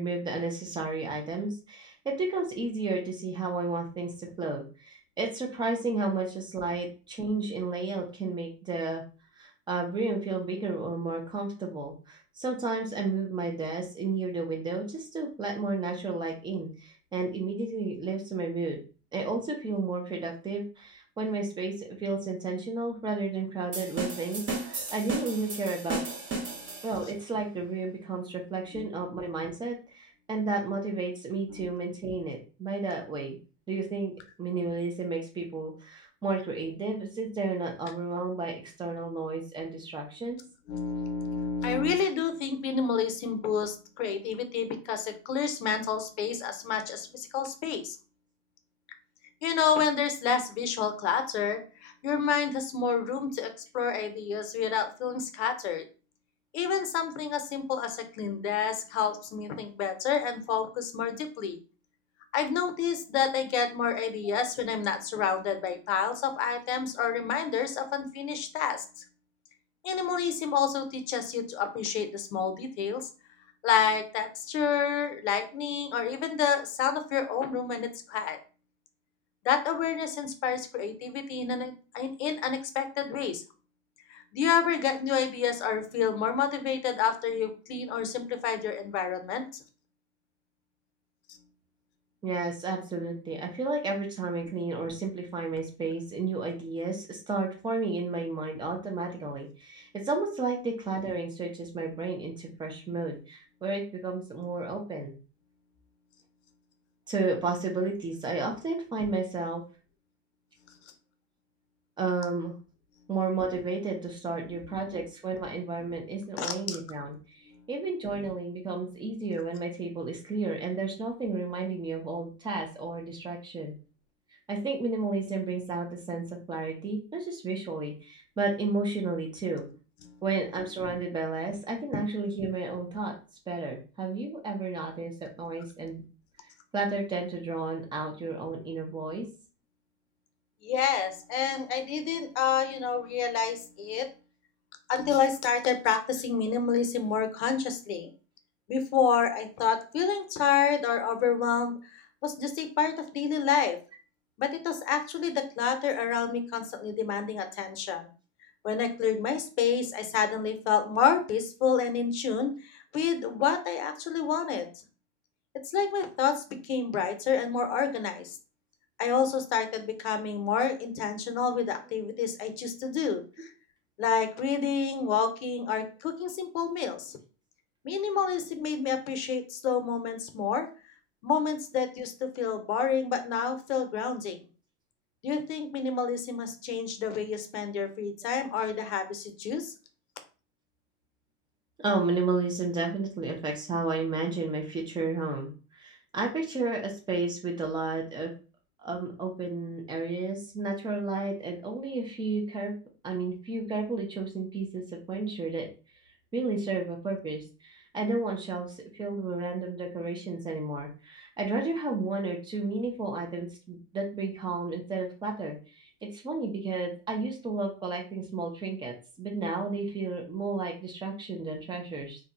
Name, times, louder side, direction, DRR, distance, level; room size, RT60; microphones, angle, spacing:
voice 1, 0.0-9.0 9.4-18.8 19.1-26.0 26.8-33.4 33.7-40.4 92.2-105.1 107.1-109.6 112.0-112.6 113.1-117.2 117.7-123.7 124.5-129.6 130.2-133.1 133.5-136.0 136.7-139.3 150.9-151.1 174.9-175.0 191.8-198.3 198.8-202.7 203.0-205.7 206.3-222.2, right 3 dB, 15° right, 2 dB, 0.6 m, -32 dB
sound 1, 23.7-27.2, right 3 dB, 35° right, 1.4 m, -35 dB
voice 2, 40.7-48.0 49.4-55.8 56.5-61.6 62.3-68.8 69.8-73.1 73.6-78.4 79.4-83.4 84.1-89.5 116.4-116.8 117.5-117.6 130.0-130.2 140.6-144.1 144.9-148.1 148.7-153.8 154.4-158.1 158.6-164.7 165.7-168.4 169.0-173.5 174.0-177.2 177.8-180.7 181.2-184.4 185.2-189.7, left 7 dB, 75° left, 8 dB, 0.8 m, -29 dB
2.6 x 2.3 x 3.7 m, 0.34 s
supercardioid pair, 145°, 34 cm